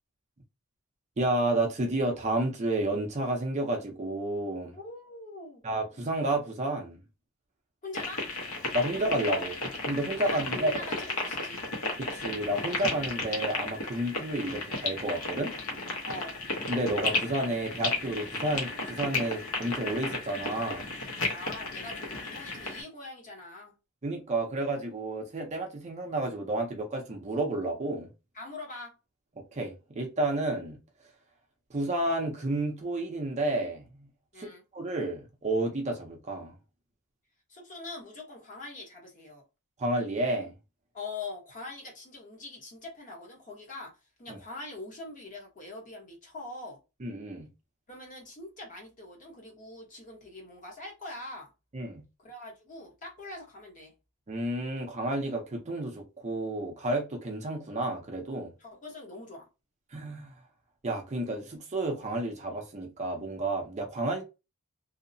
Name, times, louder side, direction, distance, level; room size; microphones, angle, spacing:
voice 1, 1.2-4.8 5.6-7.0 8.7-10.8 12.0-15.5 16.7-20.9 24.0-28.1 29.5-30.8 31.7-33.8 34.4-36.5 39.8-40.5 44.3-44.4 47.0-47.5 51.7-52.0 54.3-58.5 59.9-60.3 60.8-64.2, right 1 dB, 30° right, 0.5 m, -31 dB
voice 2, 4.7-5.6 7.8-8.3 10.2-11.7 16.0-16.4 21.3-23.7 28.3-29.0 34.3-34.6 37.5-39.4 40.9-46.8 47.9-51.5 52.2-53.9 58.6-59.5, left 2 dB, 35° left, 0.9 m, -43 dB
sound 1, 7.9-22.8, left 3 dB, 70° left, 0.8 m, -34 dB
2.7 x 2.0 x 2.6 m
head